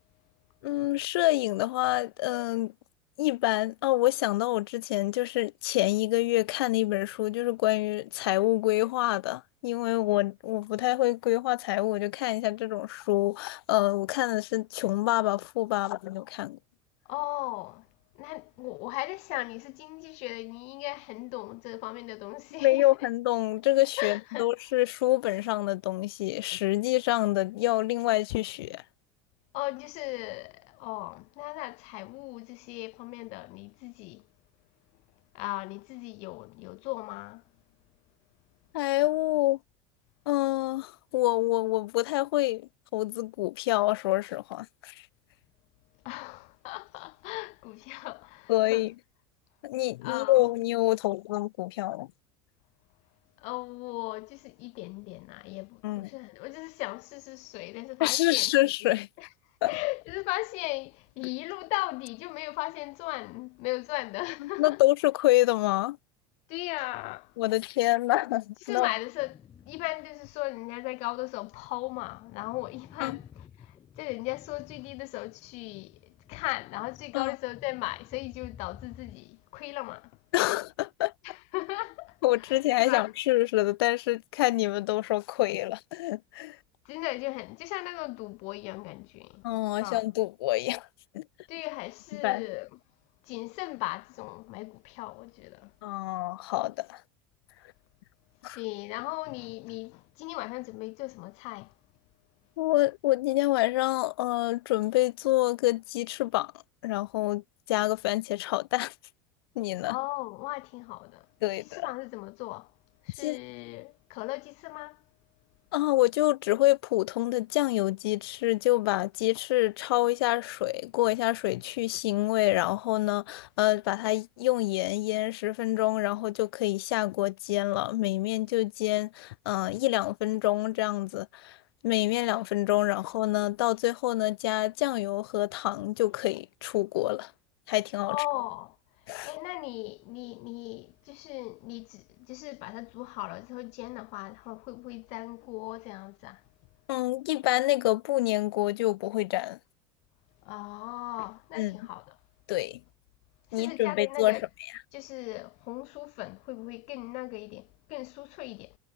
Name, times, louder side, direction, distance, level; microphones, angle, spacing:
voice 1, 0.6-2.7 3.2-16.6 22.6-28.8 38.7-39.6 40.3-42.6 42.9-44.9 48.5-48.9 49.6-52.1 55.8-56.1 58.0-59.1 59.6-59.7 64.6-66.0 67.4-68.9 73.0-73.2 77.1-77.3 80.3-81.1 82.2-86.6 89.4-90.9 91.1-91.2 92.2-92.4 95.8-97.0 98.4-98.6 102.6-106.5 106.8-107.4 107.7-108.9 109.6-109.9 111.4-111.9 113.2-113.4 115.7-131.6 131.8-137.3 137.7-138.2 139.1-139.3 146.9-149.6 151.6-151.8 152.5-152.8 153.5-154.3, left 19 dB, 80° left, 1.1 m, -27 dB
voice 2, 17.1-17.9 18.1-23.1 24.0-24.5 29.5-34.3 35.3-37.4 46.0-48.8 50.0-50.5 53.4-58.5 59.2-59.3 59.7-64.8 66.5-67.4 68.7-69.4 69.6-80.2 81.2-82.2 82.5-83.1 86.8-89.4 89.8-90.0 91.5-92.7 93.2-95.7 98.5-101.7 109.8-111.3 111.6-112.7 113.0-115.0 138.1-138.8 139.2-146.4 150.4-152.2 153.5-154.4 154.9-158.8, left 26 dB, 60° left, 2.5 m, -37 dB
sound 1, 69.2-70.1 70.5-70.6 71.2-79.2, left 8 dB, 30° left, 6.2 m, -52 dB
supercardioid pair, 110°, 12 cm